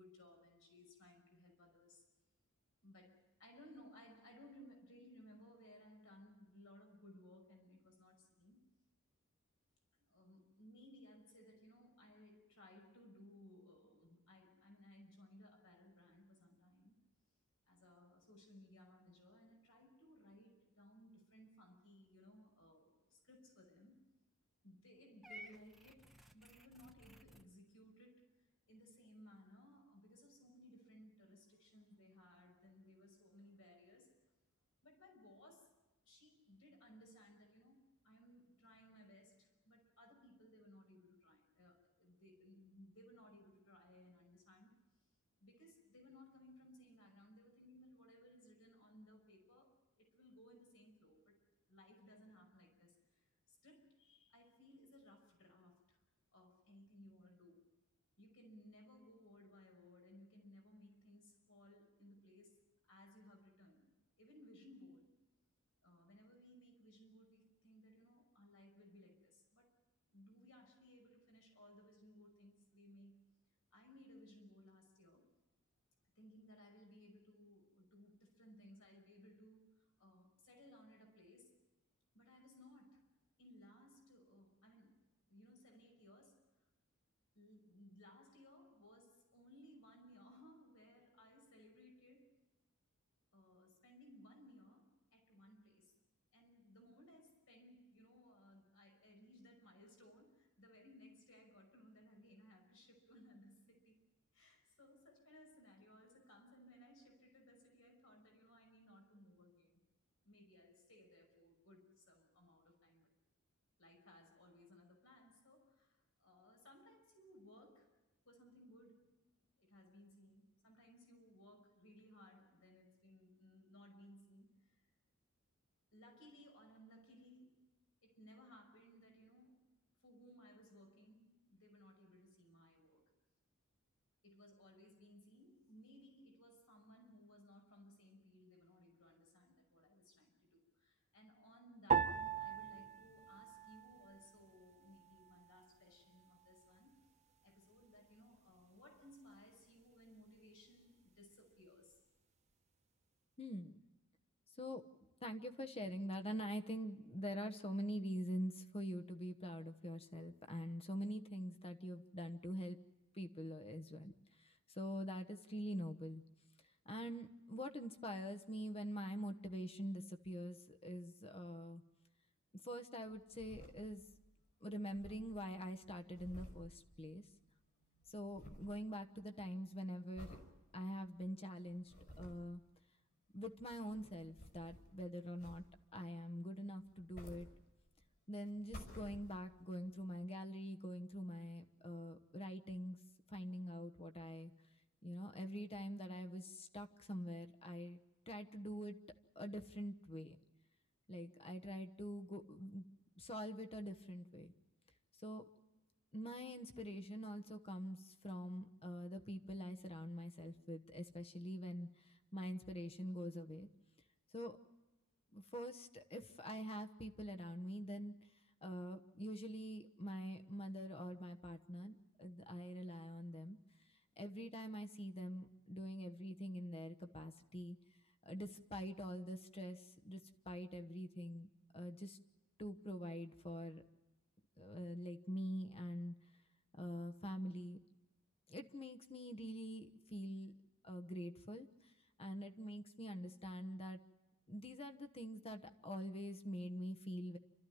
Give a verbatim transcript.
good job and she's trying to help others. But I don't know, I, I don't rem- really remember where I've done a lot of good work and it was not seen. Um, maybe I would say that, you know, I tried to do, um, I, I mean, I joined a apparel brand for some time as a social media manager, and I tried to write down different funky, you know, uh, scripts for them. They did like it, but we were not able to execute it in the same manner because of so many different restrictions they had. Then there were so many barriers. But my boss, she did understand that, you know, I'm trying my best, but other people, they were not able to try. Uh, they they were not able to try and understand because they were not coming from same background. They were thinking that whatever is written on the paper, it will go in the same flow. But life doesn't happen like this. Script, I feel, is a rough draft of anything you want to do. You can never go word by word, and you can never make things fall in the place as you have written. Even vision board. Uh, whenever we make vision board, we think that, you know, our life will be like this. But do we actually able to finish all the vision board things we make? I made a vision board last year, thinking that I will be able to do different things. I'll be able to uh, settle down at a place, but I was not. In last, uh, I mean, you know, seven eight years. l- Last year was only one year where I celebrated uh, spending one year at one place. And the moment I spent, you know, uh, I, I reached that milestone, the very next day I got to know that again I have to shift to another city. So such kind of scenario also comes, and when I shifted to the city, I thought that, you know, I need not to move again. Maybe I'll stay there for good some amount of time, but life has always another plan. So uh, sometimes you work for something good. It has been seen. Sometimes you work really hard, then it's been mm, not been seen. Luckily or unluckily, it never happened that, you know, for whom I was working, they were not able to see my work. It was always being seen. Maybe it was someone who was not from the same field, they were not able to understand that what I was trying to do. And on that note, I would like to ask you also, maybe my last question of this one episode, that, you know, uh, what inspires you when motivation disappears? Hmm. So, thank you for sharing that. And I think there are so many reasons for you to be proud of yourself, and so many things that you've done to help people as well. So, that is really noble. And what inspires me when my motivation disappears is, uh, first, I would say, is remembering why I started in the first place. So, going back to the times whenever I have been challenged uh, with my own self, that whether or not I am good enough to do it, then just going back, going through my gallery, going through my uh, writings, finding out what I, you know, every time that I was stuck somewhere, I tried to do it a different way. Like I tried to go solve it a different way. So my inspiration also comes from uh, the people I surround myself with, especially when my inspiration goes away. So first, if I have people around me, then uh, usually my mother or my partner, uh, I rely on them. Every time I see them doing everything in their capacity, uh, despite all the stress, despite everything, uh, just to provide for uh, like me and uh, family, it makes me really feel uh, grateful, and it makes me understand that these are the things that always made me feel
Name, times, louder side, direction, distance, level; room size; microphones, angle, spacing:
voice 1, 0.0-2.0 2.8-8.7 10.1-17.0 17.7-24.0 24.6-34.1 34.8-35.8 36.0-44.8 45.4-51.4 51.7-56.0 56.3-57.7 58.2-62.6 62.9-65.1 65.8-69.8 70.1-73.1 73.7-75.3 76.2-81.6 82.1-83.1 83.4-85.0 85.3-86.4 87.3-92.4 93.3-95.9 96.3-104.0 104.3-109.8 110.2-113.1 113.8-118.0 118.2-119.2 119.6-124.9 125.9-127.6 128.0-129.7 130.0-133.1 134.2-147.0 147.4-152.0, left 1 dB, 75° left, 5.9 m, -63 dB
Purr / Meow, 25.2-27.5, right 1 dB, ahead, 1.1 m, -57 dB
sound 1, 141.9-144.4 144.7-145.6 146.2-146.6, right 6 dB, 35° right, 1.3 m, -40 dB
voice 2, 153.4-153.8 154.5-154.8 155.2-162.8 163.1-166.2 166.8-171.8 172.6-174.0 174.6-177.3 178.1-180.4 180.7-182.6 183.3-185.6 185.9-187.5 188.3-193.0 193.3-194.5 195.0-198.0 198.3-199.0 199.3-200.4 201.1-202.9 203.2-204.5 205.2-205.5 206.1-213.7 214.3-214.6 215.3-218.1 218.6-223.6 224.2-227.8 228.2-232.2 232.6-233.8 234.6-236.1 236.7-237.8 238.5-240.5 240.8-241.9 242.2-244.0 244.5-247.4, equal, 30° left, 1.2 m, -45 dB
sound 2, 173.1-174.2 174.5-174.6 174.8-177.5 177.8-178.8 179.3-179.6 180.1-180.5 181.0-181.1 181.7-182.5 183.5-185.0 185.4-186.0 186.8-188.1 188.5-189.7 190.2-190.3, equal, 50° left, 5.5 m, -55 dB
29.5 x 14.0 x 9.5 m
head